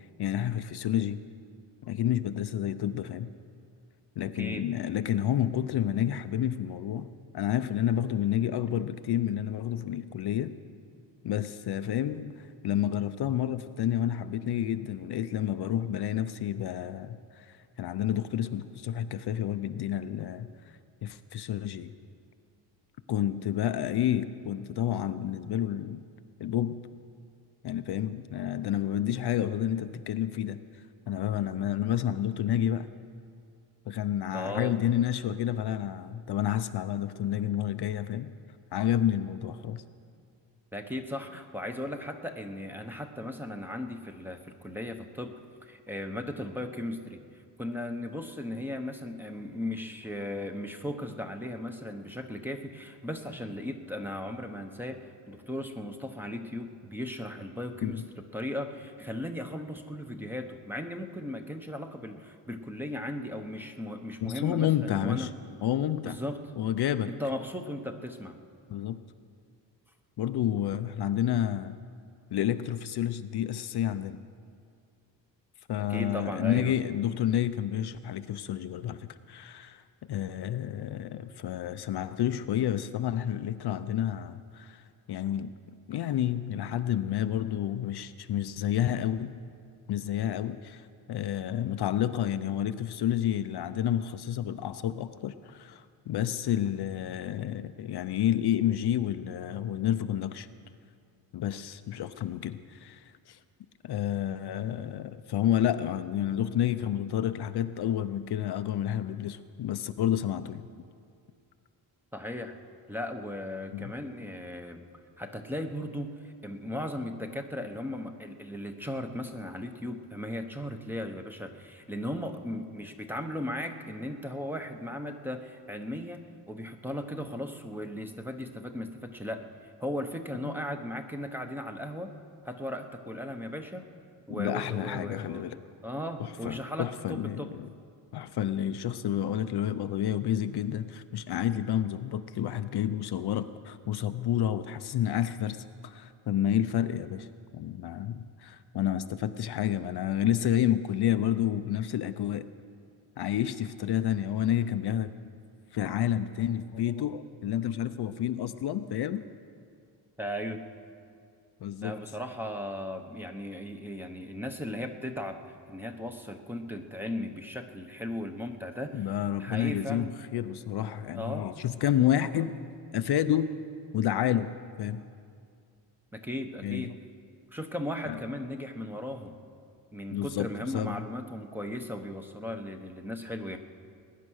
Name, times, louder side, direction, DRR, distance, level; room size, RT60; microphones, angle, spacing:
voice 1, 0.2-1.2 1.8-3.3 4.2-7.1 7.3-10.5 11.2-12.3 12.6-20.5 21.0-21.9 23.1-26.0 26.4-26.8 27.6-30.6 31.1-32.9 33.9-38.3 38.7-39.8 57.8-58.0 64.2-65.3 65.6-66.2 66.6-67.1 68.7-69.0 70.2-71.8 72.3-74.2 75.7-79.8 80.1-84.8 85.1-85.5 85.9-89.3 89.9-100.5 101.3-103.4 103.8-110.7 113.7-113.9 130.4-130.6 134.3-135.6 136.2-137.7 138.1-147.3 147.5-152.5 153.2-155.1 155.7-159.2 161.6-161.9 168.9-172.5 172.9-173.5 173.9-174.5 174.8-175.0 176.6-177.0 178.0-178.2 180.1-181.0, left 11 dB, 60° left, 11 dB, 0.6 m, -30 dB
voice 2, 4.3-4.7 34.3-34.8 40.7-45.3 45.7-55.0 55.3-58.0 58.3-65.3 66.0-66.4 67.1-68.4 75.9-76.7 112.1-112.5 112.9-114.8 115.2-129.4 129.8-132.1 132.4-133.8 134.3-135.5 135.8-137.5 160.2-160.6 161.8-169.1 169.4-170.1 171.1-171.5 176.1-176.9 177.5-179.4 179.9-183.6, left 1 dB, 5° right, 5 dB, 0.9 m, -37 dB
20.5 x 10.0 x 6.3 m, 2.3 s
wide cardioid pair, 140°, 44 cm